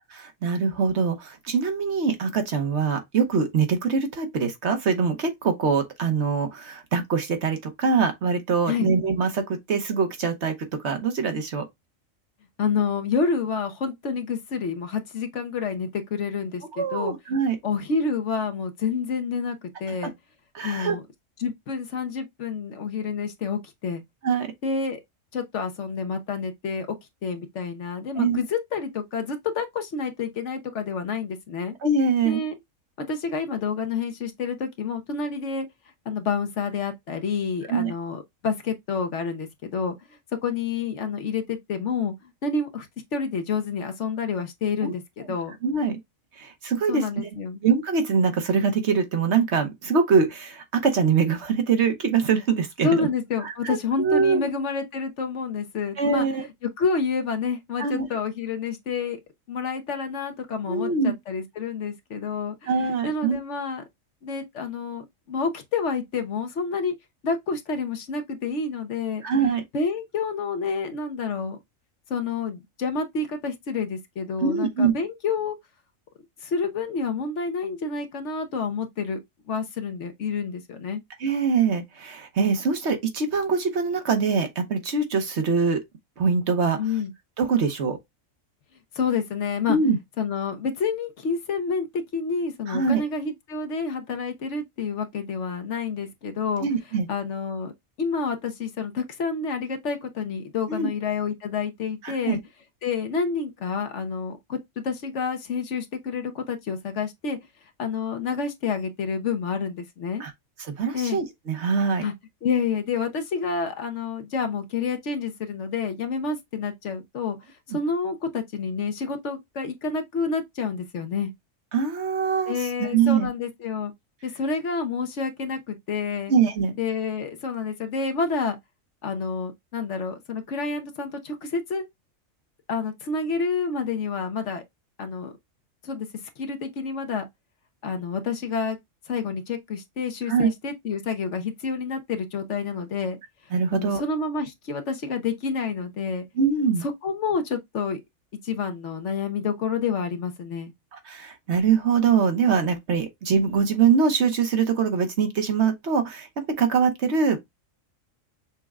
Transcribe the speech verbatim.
なるほど。ちなみに赤ちゃんはよく寝てくれるタイプですか？それとも結構こう、あの、抱っこしてたりとか、割とはい。年齢も浅くってすぐ起きちゃうタイプとか、どちらでしょう？あの、夜はほんとにぐっすり、もうはちじかんぐらい寝てくれるんでおすけど、お、はい。お昼はもう全然寝なくて、もうじゅっぷん、さんじゅっぷんお昼寝して起きて、はい。で、ちょっと遊んでまた寝て起きてみたいな。で、ま、ぐええ。ずったりとか、ずっと抱っこしないといけないとかではないんですね。ええええ。で、私が今動画の編集してる時も、隣であの、バウンサーであったり、あはい。の、バスケットがあるんですけど、そこにあの、入れてっても、何もふつひとりで上手に遊んだりはしているんですけどはい。すごいそうですね。なんですよ。よんかげつになんかそれができるってもうなんか、すごく赤ちゃんに恵まれてる気がするんですけそうれど。なんですよ。私ほんとにうん。恵まれてると思うんです。えで、ま、え。欲を言えばね、もうちょっはい。とお昼寝してもらえたらなとかも思っちゃっうん。たりするんですけど、はい。なので、うん。まあ、で、あの、ま、起きてはいても、そんなに抱っこしたりもしなくていいので、はい。勉強のね、なんだろう、その、邪魔って言い方失礼ですけど、なんかうんうん。勉強する分には問題ないんじゃないかなとは思ってるはするんでいるんですよね。ええ。ええ、そうしたら一番ご自分の中でやっぱり躊躇するポイントはうん。どこでしょう？そうですね。ま、うん。その、別に金銭面的にその、おはい。金が必要で働いてるっていうわけではないんですけど、ええええ。あの、今私その、たくさんね、ありがたいことに動画のうん。依頼をいただいていて、はい。で、何人かあの、こ私が編集してくれる子たちを探して、あの、流してあげてる分もあるんですね。あ、素晴らしいで、ですね。はい。あ、いえいえ、で、私があの、じゃあもうキャリアチェンジするので辞めますってなっちゃうと、そうん。の子たちにね、仕事が行かなくなっちゃうんですよね。ああ、すええ、そうなね。んですよ。で、それが申し訳なくて、ええええ。でそうなんですよ。で、まだあの、なんだろう、そのクライアントさんと直接あの、繋げるまでにはまだあの、そうですね、スキル的にまだあの、私が最後にチェックして修はい。正してっていう作業が必要になってる状態なので、なるほあの、そど。のまま引き渡しができないので、うん。そこもちょっと一番の悩みどころではありますね。あ、なるほど。では、ね、やっぱり、じぶご自分の集中するところが別に行ってしまうと、やっぱり関わってる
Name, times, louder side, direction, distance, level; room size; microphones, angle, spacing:
voice 1, 0.1-10.5 10.8-11.6 16.8-17.6 20.0-20.1 20.5-21.0 24.2-24.5 28.2-28.4 31.8-32.4 37.7-37.9 44.8-44.9 45.6-46.0 46.4-47.3 47.6-53.1 53.4-54.5 56.0-56.5 57.8-58.1 60.7-61.1 62.7-63.4 69.2-69.6 74.4-74.9 81.2-85.8 86.2-86.8 87.4-88.0 89.7-90.0 92.7-93.0 96.6-97.1 100.7-100.9 102.0-102.4 110.2-110.3 110.6-112.0 121.7-123.3 126.3-126.7 140.3-140.5 143.5-144.0 146.4-146.8 150.9-156.3 156.6-157.4, right 5 dB, 60° right, 1.1 m, -23 dB
voice 2, 12.6-17.1 17.6-20.1 20.6-21.0 21.4-24.0 24.6-25.0 25.3-27.0 27.2-31.7 32.2-32.5 33.0-35.7 36.1-39.9 40.4-42.1 42.4-42.9 43.1-45.6 46.9-47.6 52.8-56.5 56.8-59.2 59.5-62.7 63.0-63.8 64.2-66.9 67.2-69.2 69.7-71.6 72.1-75.6 76.4-79.2 79.5-81.0 86.8-87.1 88.9-89.8 90.2-96.7 97.1-97.7 98.0-102.4 102.8-107.4 107.8-110.2 110.9-111.2 112.0-112.1 112.4-117.4 117.7-121.3 122.5-123.9 124.2-126.3 126.8-128.6 129.0-131.8 132.7-134.6 135.0-135.3 135.8-136.1 136.4-137.2 137.8-138.8 139.1-143.2 143.7-146.2 146.8-148.0 148.4-150.7, left 5 dB, 65° left, 1.1 m, -28 dB
6.2 x 2.2 x 3.5 m
omnidirectional pair, 1.4 m